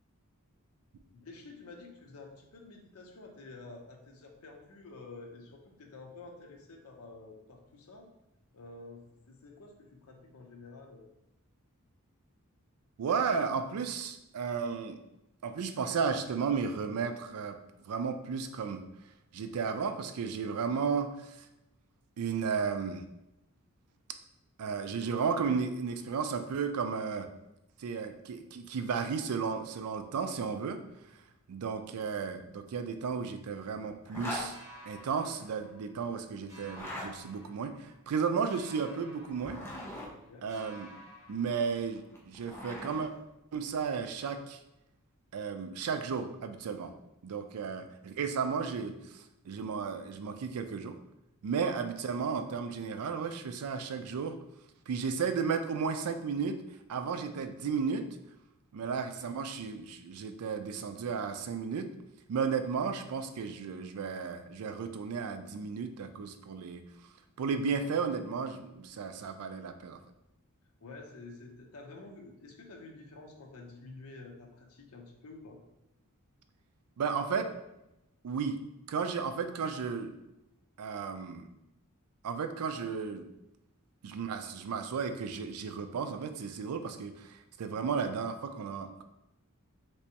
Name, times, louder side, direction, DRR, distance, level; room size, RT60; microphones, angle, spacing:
voice 1, 1.1-8.1 8.5-11.1 40.1-40.4 47.7-47.9 51.7-51.8 58.7-59.0 70.8-75.6, left 3 dB, 75° left, 1 dB, 0.7 m, -50 dB
voice 2, 13.0-15.0 15.4-17.6 17.9-18.8 19.3-21.4 22.2-23.0 24.6-27.3 27.8-30.8 31.5-34.6 34.9-39.6 40.4-40.9 41.3-43.1 43.5-44.6 45.3-46.9 47.2-51.0 51.4-54.4 54.9-56.6 56.9-58.1 58.7-61.9 62.3-66.8 67.4-70.0 77.0-77.5 78.2-78.6 78.9-80.1 80.8-81.5 82.2-83.3 84.0-89.0, right 5 dB, 85° right, 8 dB, 0.4 m, -34 dB
Zipper (clothing), 34.1-34.5 36.6-37.1 39.2-40.1 42.0-43.1, left 1 dB, 10° left, 0.6 m, -40 dB
sound 1, 34.5-36.2 36.5-38.1 38.5-40.2 40.5-42.2, equal, 15° right, 1.0 m, -53 dB
3.3 x 2.9 x 2.8 m, 0.88 s
head